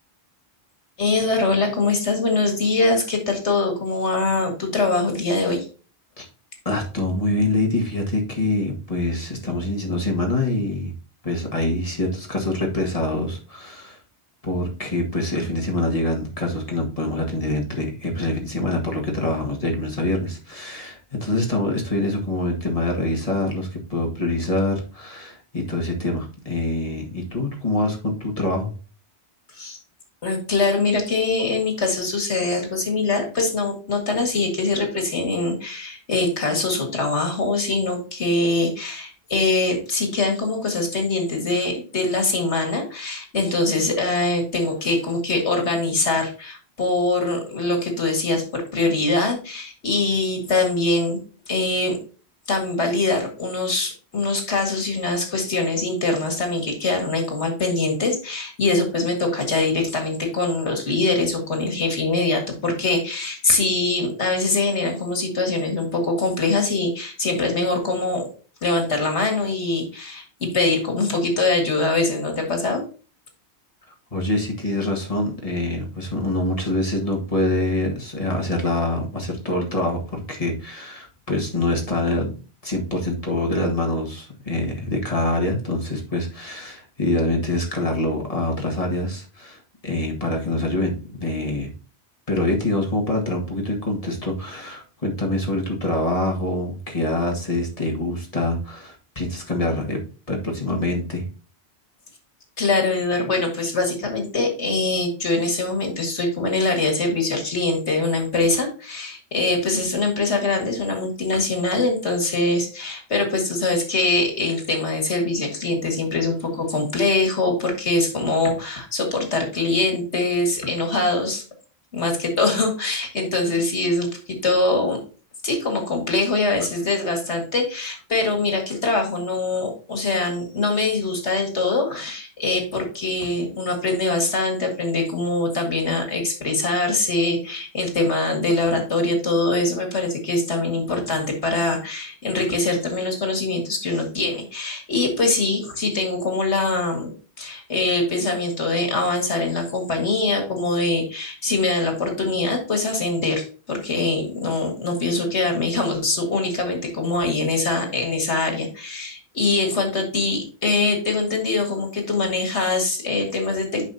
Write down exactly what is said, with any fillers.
Eduardo, hola, ¿cómo estás? Buenos días, ¿qué tal todo? ¿Cómo va tu trabajo el día de hoy? Ah, todo muy bien, Lady. Fíjate que pues estamos iniciando semana y pues hay ciertos casos represados porque pues el fin de semana llegan casos que no podemos atender entre eh, pues, el fin de semana por lo que trabajamos de lunes a viernes. Entonces estamos, estoy en eso como el tema de revisar los que puedo priorizar y todo ese tema. Eh, ¿y tú cómo vas con tu trabajo? Ah, claro, mira que en mi caso sucede algo similar, pues no, no tan así de que se representen eh, casos o trabajos, sino que eh, sí quedan como cosas pendientes de, de la semana, entonces eh, tengo que como que organizar por lo que tú decías, por prioridad y también, eh, también validar unos, unos casos y unas cuestiones internas también que quedaron ahí como al pendientes y eso pues me toca ya directamente con los líderes o con el jefe inmediato porque sí, a veces se generan como situaciones un poco complejas y siempre es mejor como levantar la mano y, y pedir como un poquito de ayuda a veces, ¿no te ha pasado? Oye, sí tienes razón, eh, pues uno muchas veces no puede eh, hacer, la- hacer todo el trabajo porque pues no está en el cien por ciento de las manos eh, de cada área, entonces pues idealmente escalarlo a otras áreas eh, para que nos ayuden. Eh, pero oye, digamos como para entrar un poquito en contexto, cuéntame sobre tu trabajo, qué haces, te gusta, piensas cambiar eh, próximamente. Claro, Eduardo. Bueno, pues básicamente eh, yo en este momento estoy como en el área de servicio al cliente de una empresa. Eh, pues es una empresa grande, es una multinacional, entonces, pero pues tú sabes que el tema de servicio al cliente siempre es un poco complejo porque es como soportar clientes enojados, más que todo. Entonces sí es un poquito, sí, como complejo y a veces desgastante, pero mira que el trabajo no, o sea, no me disgusta del todo eh, porque uno aprende bastante, aprende como también a expresarse, el tema de la oratoria, todo eso me parece que es también importante para enriquecer también los conocimientos que uno tiene. Y pues sí, sí tengo como la el pensamiento de avanzar en la compañía, como de si me dan la oportunidad, pues ascender, porque no, no pienso quedarme, digamos, su- únicamente como ahí en esa, en esa área. Y en cuanto a ti, eh, tengo entendido como que tú manejas eh, temas de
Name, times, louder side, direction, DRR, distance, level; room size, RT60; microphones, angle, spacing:
voice 1, 1.0-5.7 29.5-29.8 30.2-48.4 48.7-51.2 51.5-52.0 52.5-68.2 68.6-72.8 102.6-121.4 121.9-125.0 125.4-147.1 147.4-163.8, left 3 dB, 80° left, 3 dB, 2.2 m, -23 dB
voice 2, 6.7-10.9 11.2-14.0 14.4-28.7 74.1-82.3 82.6-91.7 92.3-100.0 100.3-101.2, left 1 dB, 30° left, 1 dB, 1.9 m, -25 dB
8.2 x 6.0 x 2.7 m, 0.36 s
omnidirectional pair, 1.1 m